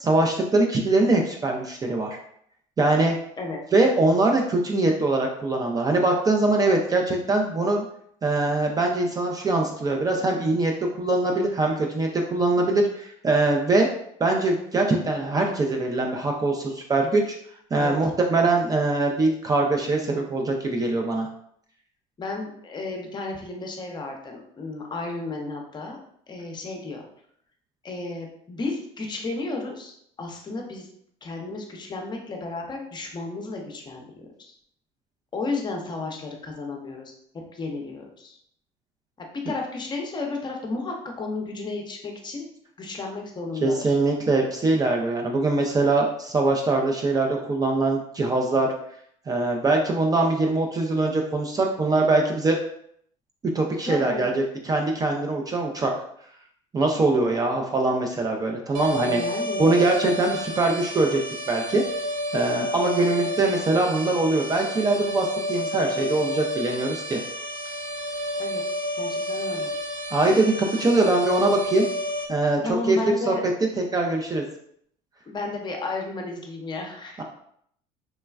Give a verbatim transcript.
savaştıkları kişilerin de hep süper güçleri var. Yani Evet. ve onlar da kötü niyetli olarak kullananlar. Hani baktığın zaman evet gerçekten bunu eee, bence insana şu yansıtılıyor biraz. Hem iyi niyetle kullanılabilir hem kötü niyetle kullanılabilir. Eee, ve bence gerçekten herkese verilen bir hak olsa süper güç eee, Evet. muhtemelen eee, bir kargaşaya sebep olacak gibi geliyor bana. Ben e, bir tane filmde şey vardı. hmm, Iron Man'in hatta e, şey diyor. e, biz güçleniyoruz. Aslında biz kendimiz güçlenmekle beraber düşmanımızı da güçlendiriyoruz. O yüzden savaşları kazanamıyoruz. Hep yeniliyoruz. Ya bir taraf güçlenirse öbür taraf da muhakkak onun gücüne yetişmek için güçlenmek zorundadır. Kesinlikle hepsi ilerliyor. Yani bugün mesela savaşlarda şeylerde kullanılan cihazlar e, belki bundan bir yirmi otuz yıl önce konuşsak bunlar belki bize ütopik şeyler Tabii. gelecekti. Kendi kendine uçan uçak. Nasıl oluyor ya falan mesela böyle, tamam mı? Hani Yani bunu gerçekten bir süper güç görecektik belki. E, ama günümüzde mesela bunlar oluyor. Belki ileride bu bahsettiğimiz her şeyde olacak, bilemiyoruz ki. evet, gerçekten öyle. Ayda bir kapı çalıyor, ben bir ona bakayım. E, çok Tamam, keyifli bir ben de sohbetti. Tekrar görüşürüz. ben de bir Iron Man izleyeyim ya.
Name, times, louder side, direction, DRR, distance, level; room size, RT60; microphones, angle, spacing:
voice 1, 0.0-2.2 2.8-3.1 3.7-7.8 8.2-13.9 14.2-17.3 17.7-21.3 43.6-48.7 49.3-52.6 53.5-55.9 56.7-59.2 59.6-61.2 61.5-61.8 62.3-67.2 70.1-71.8 72.3-73.3 73.8-74.4 77.2-77.3, right 2 dB, 25° right, 1 dB, 0.4 m, -22 dB
voice 2, 22.2-26.0 26.3-27.0 27.8-30.9 31.2-34.1 34.4-34.5 35.3-37.1 37.5-38.4 39.2-42.5 42.8-44.0 53.9-54.3 59.1-59.7 63.1-63.4 68.4-68.6 68.9-69.7 72.6-73.4 75.3-77.2, left 3 dB, 30° left, 1 dB, 0.6 m, -33 dB
sound 1, 58.7-72.3, equal, 85° right, 0.5 m, -30 dB
3.1 x 2.2 x 2.2 m, 0.68 s
supercardioid pair, 90°, 16 cm